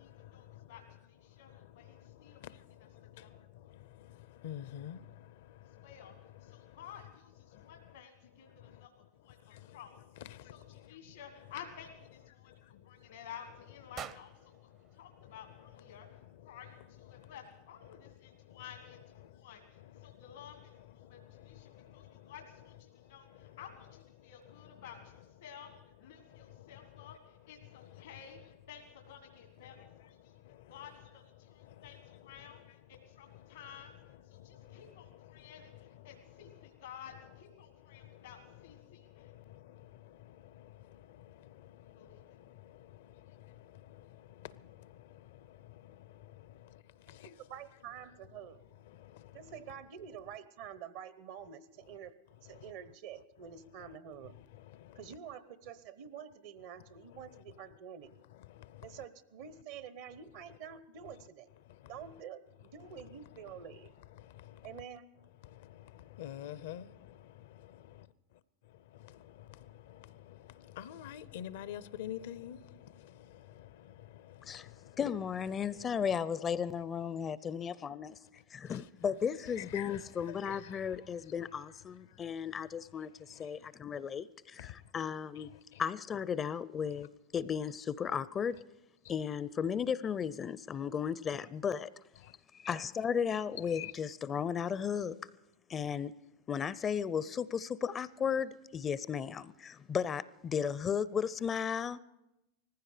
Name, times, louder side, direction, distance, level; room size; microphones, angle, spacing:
voice 1, 0.0-2.5 2.8-2.9 3.1-3.4 5.7-6.1 6.4-10.0 10.4-30.4 30.7-33.9 34.2-39.3 41.9-42.2, left 8 dB, 85° left, 1.6 m, -53 dB
voice 2, 4.4-5.0 66.2-66.9 70.8-72.6 79.6-80.0 80.5-80.6 93.7-93.9, left 11 dB, 70° left, 0.6 m, -42 dB
sound 1, 13.9-16.1, right 9 dB, 40° right, 0.6 m, -49 dB
voice 3, 47.2-48.6 49.3-54.3 54.9-58.1 58.8-61.5 61.9-63.9 64.6-65.1, right 8 dB, 65° right, 0.9 m, -48 dB
voice 4, 75.0-78.2 78.5-85.5 85.8-88.6 89.1-91.9 92.5-95.2 95.7-96.1 96.5-102.0, left 7 dB, 30° left, 0.4 m, -35 dB
19.0 x 15.0 x 5.0 m
hypercardioid pair, 105°, 0 cm